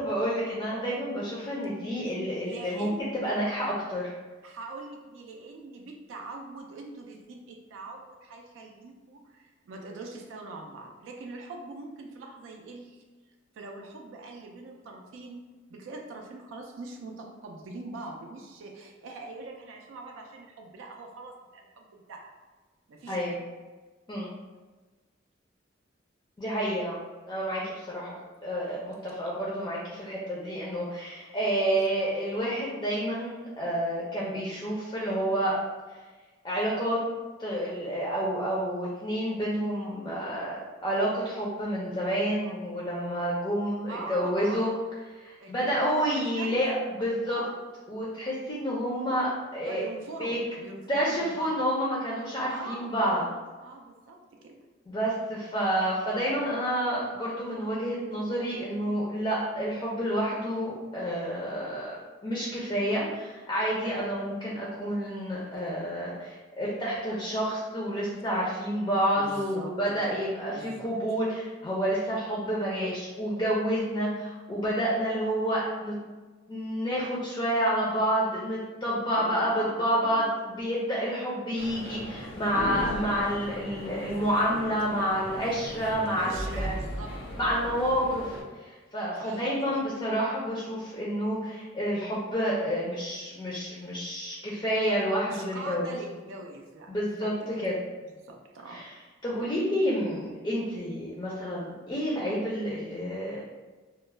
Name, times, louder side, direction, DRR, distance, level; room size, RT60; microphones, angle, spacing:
voice 1, 0.0-4.1 23.1-23.4 24.1-24.3 26.4-27.0 27.3-28.1 28.4-35.6 36.4-37.0 37.4-44.7 45.2-47.4 47.9-49.9 50.2-50.4 50.9-53.2 54.9-61.9 62.2-75.9 76.5-86.8 87.4-96.0 96.9-97.7 98.7-98.9 99.2-103.4, equal, 20° left, -5 dB, 0.4 m, -29 dB
voice 2, 2.4-3.1 4.4-13.0 13.5-22.3 22.9-23.3 29.2-29.3 43.9-44.8 45.4-46.6 47.3-47.6 49.6-51.6 52.5-54.6 69.2-70.2 70.5-70.9 79.1-80.3 86.1-87.1 87.5-87.7 89.2-89.8 95.3-96.9 97.2-97.3 98.2-98.8, right 3 dB, 85° right, 2 dB, 0.4 m, -43 dB
sound 1, 81.6-88.4, equal, 85° left, 0.8 m, -37 dB
2.2 x 2.0 x 3.1 m, 1.3 s
head